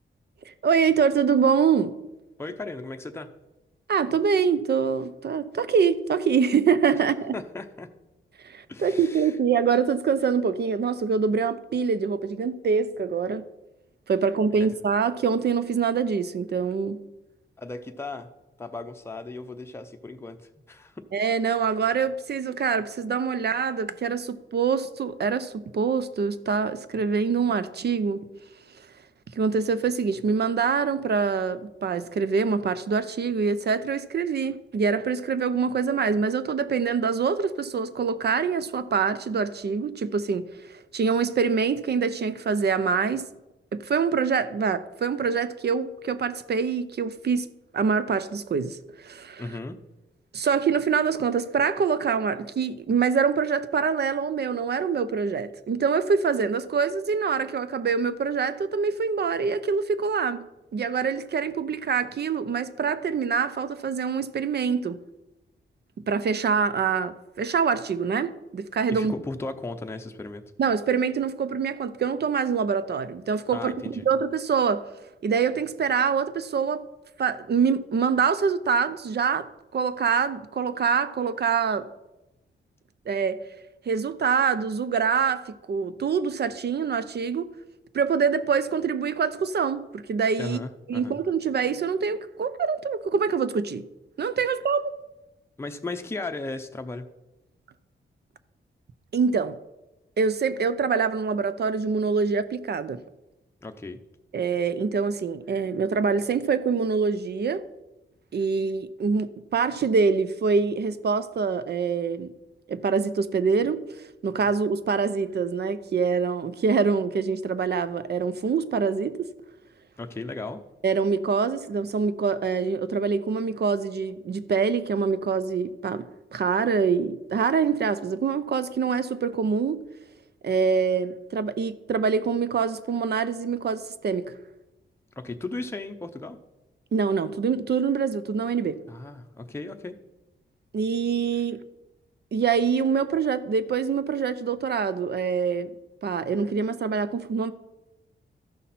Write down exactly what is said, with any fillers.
Oi, Heitor, tudo bom? Oi, Karina, como é que você tá? Ah, tô bem, tô, tô, tô aqui, tô aqui. Tô aqui, tô aqui. Agora eu tô descansando um pouquinho. Nossa, eu dobrei uma pilha de roupa gigantesca agora. Foi pra É, compensar que ontem eu não fiz nada disso. Então, a daqui tá, tá bagunçada e eu vou deixar assim por enquanto. é, não, agora eu preciso, cara, eu preciso dar uma olhada, porque era suposto, era suposto eu estar escrevendo um artigo. O que aconteceu foi o seguinte, me mandaram para escrever uma parte do artigo e etcétera. Eu escrevi. E era para escrever alguma coisa a mais, mas eu tô dependendo das outras pessoas colocarem a sua parte do artigo, tipo assim, tinha um experimento que ainda tinha que fazer a mais. Foi um projeto, foi um projeto que eu que eu participei e que eu fiz a maior parte das coisas. Uhum. Só que no final das contas, para colocar uma. Que, mas era um projeto paralelo ao meu, não era o meu projeto. Então eu fui fazendo as coisas e na hora que eu acabei o meu projeto, eu também fui embora e aquilo ficou lá. E agora eles querem publicar aquilo, mas para terminar, falta fazer um experimento para fechar, a, fechar o artigo, né? De ficar E ficou redondo. por tua conta, né, esse experimento? Não, o experimento não ficou por minha conta, porque eu não estou mais no laboratório. Então ficou Ah, por conta de entendi. outra pessoa. E daí eu tenho que esperar a outra pessoa fa- me mandar os resultados, já colocar, colocar, colocar é, resultados, o gráfico, tudo certinho no artigo, para eu poder depois contribuir com a discussão. Porque daí, Aham, aham. enquanto não tiver isso, eu não tenho. Como eu não tenho- como é que eu vou discutir? Não tenho resultado. Mas, mas que área é esse trabalho? Então, eu sempre, eu trabalhava num laboratório de imunologia aplicada. Ok. É, então, assim, é, meu trabalho sempre foi com imunologia e um, parte dele foi resposta é, é parasita hospedeiro. No caso, os parasitas, né, que eram, que eram, que a gente trabalhava, eram fungos parasitas, Ok, legal. eram micoses. Então são mico, é, eu trabalhei com uma micose de, de pele, que é uma micose pá, rara e rara entre aspas, é uma micose que não é super comum. É, traba- e trabalhei com micoses pulmonares e micose sistêmica. Ok, tudo isso aí em Portugal? Não, não, tudo, tudo no Brasil, tudo na U N B. Ah, ok, ok. E, e aí o meu projeto, depois do meu projeto de doutorado, é, pá, eu não queria mais trabalhar com, não,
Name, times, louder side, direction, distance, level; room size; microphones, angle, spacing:
voice 1, 0.5-1.9 3.9-7.4 8.4-13.4 14.1-17.0 21.1-28.2 28.8-28.9 29.3-43.2 43.7-47.5 47.7-49.4 50.3-60.5 60.7-65.0 66.1-69.1 70.6-74.9 75.2-76.8 77.2-81.9 83.1-83.4 83.9-87.5 87.9-90.6 90.9-93.8 94.2-94.9 99.1-99.6 100.2-103.0 104.3-107.6 108.3-112.3 112.7-119.3 120.8-126.1 126.3-129.8 130.4-134.3 136.9-138.8 140.7-141.6 142.3-145.7 146.0-147.5, right 6 dB, 55° right, 0.6 m, -25 dB
voice 2, 2.4-3.3 7.3-7.9 8.7-9.3 14.6-14.7 17.6-18.3 18.6-21.0 49.4-49.8 68.9-70.4 73.5-74.1 90.4-91.2 94.4-94.5 95.6-97.1 103.6-104.0 120.0-120.6 135.2-136.4 138.9-140.0, left 2 dB, 10° left, 0.7 m, -36 dB
13.5 x 5.8 x 4.2 m
cardioid pair, 95°, 20 cm